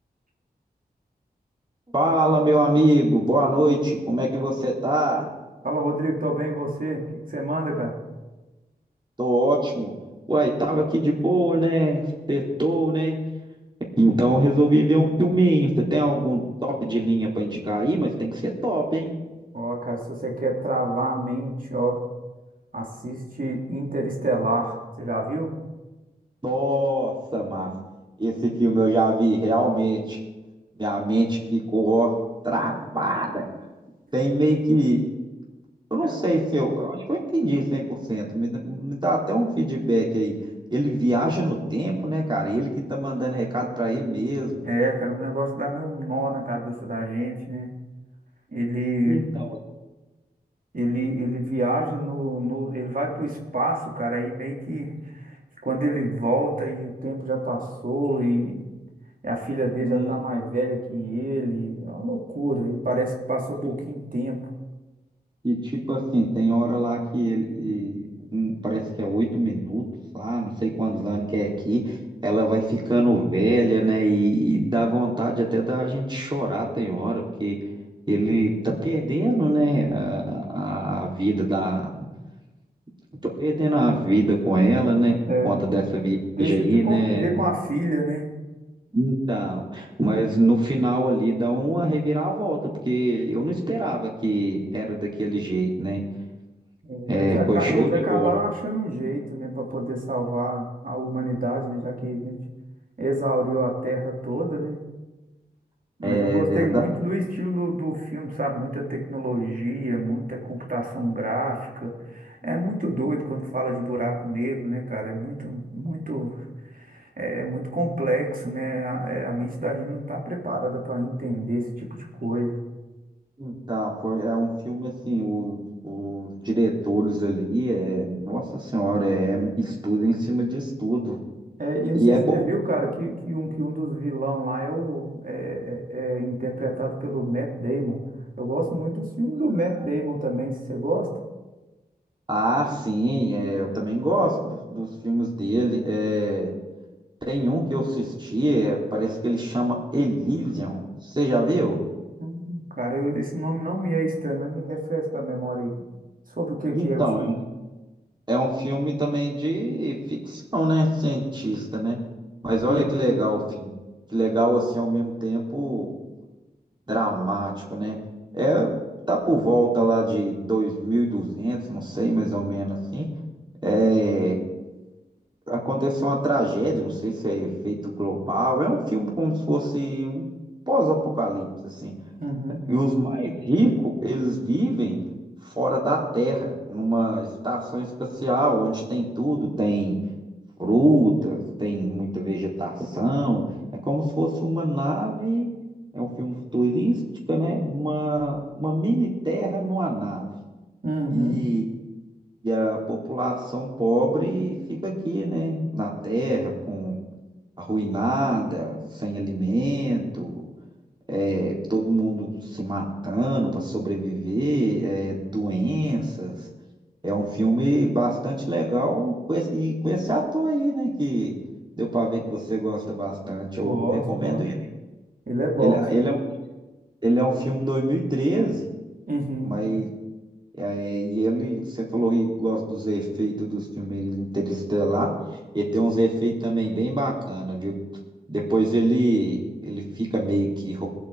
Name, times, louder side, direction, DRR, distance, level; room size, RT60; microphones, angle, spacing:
voice 1, 1.9-5.3 9.2-9.9 10.3-13.2 14.0-19.1 26.4-27.7 28.2-30.2 30.7-32.1 32.4-33.5 34.1-35.1 35.9-40.3 40.7-44.6 49.1-49.6 59.8-60.3 65.4-69.8 70.1-72.0 72.2-77.6 78.1-81.8 83.2-85.2 85.4-87.4 88.9-96.0 97.1-98.3 106.0-106.8 112.4-112.6 123.4-131.2 131.9-132.4 139.5-139.8 142.3-146.5 147.3-151.8 156.7-157.3 158.3-162.0 162.4-163.7 164.1-165.9 166.9-168.0 168.3-168.7 169.1-173.1 173.6-174.4 175.5-180.3 180.7-181.9 182.7-185.0 185.4-190.0 190.6-193.4 193.8-195.5 195.9-197.0 197.3-200.3 201.1-201.7 202.4-207.0 207.6-210.3 211.1-216.4 217.0-221.3 221.8-224.6 225.6-226.2 227.0-228.6 229.4-229.9 230.5-235.1 235.5-237.8 238.3-240.9, right 1 dB, 25° right, -3 dB, 3.9 m, -24 dB
voice 2, 5.6-7.9 19.5-22.0 22.7-25.5 36.0-36.2 44.6-47.7 48.5-49.2 50.7-55.4 55.7-58.6 59.2-64.5 85.2-85.5 86.3-88.3 96.8-102.4 103.0-104.8 106.0-116.4 116.7-121.9 122.2-122.5 131.6-138.0 138.4-141.1 152.2-155.7 156.3-157.3 162.7-162.8 182.2-182.6 200.8-201.4 223.6-224.4 225.3-226.0 229.1-229.6, right 1 dB, 55° right, -1 dB, 3.6 m, -27 dB
21.0 x 8.6 x 5.1 m, 1.1 s
cardioid pair, 45°, 17 cm